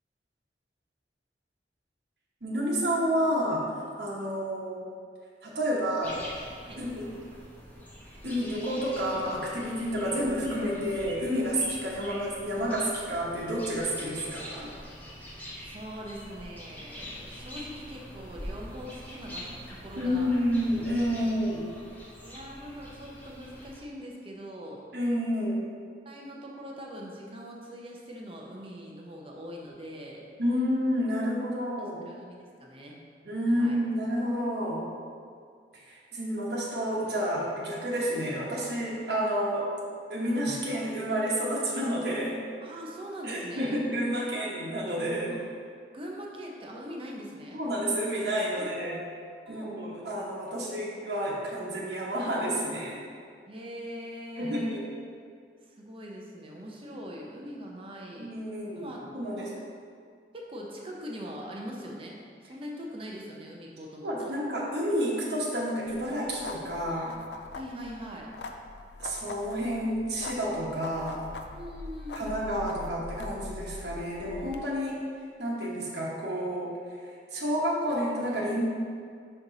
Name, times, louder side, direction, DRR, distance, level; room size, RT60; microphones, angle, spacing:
voice 1, 2.4-3.6 4.0-4.8 5.4-6.1 6.8-7.1 8.2-14.7 20.0-21.7 24.9-25.6 30.4-32.0 33.2-34.8 35.7-39.7 40.1-42.4 43.2-45.4 47.5-49.0 49.5-53.0 54.4-54.8 58.2-58.8 59.1-59.5 64.0-67.2 69.0-71.2 72.1-75.0 75.4-76.7 77.3-78.6, equal, 65° right, -5 dB, 1.2 m, -30 dB
sound 1, 6.0-23.8, equal, 10° left, 0.8 m, -44 dB
voice 2, 15.6-20.3 22.2-24.9 26.0-30.2 31.8-33.0 33.5-33.8 42.6-43.7 45.3-45.4 45.9-47.6 48.5-49.2 49.4-49.7 53.5-54.8 55.7-58.3 58.7-59.5 60.3-64.4 67.5-68.3 71.5-72.3, equal, 30° right, -2 dB, 0.6 m, -42 dB
sound 2, 65.9-74.6, left 3 dB, 75° left, 0.4 m, -42 dB
5.4 x 4.5 x 3.9 m, 2.1 s
head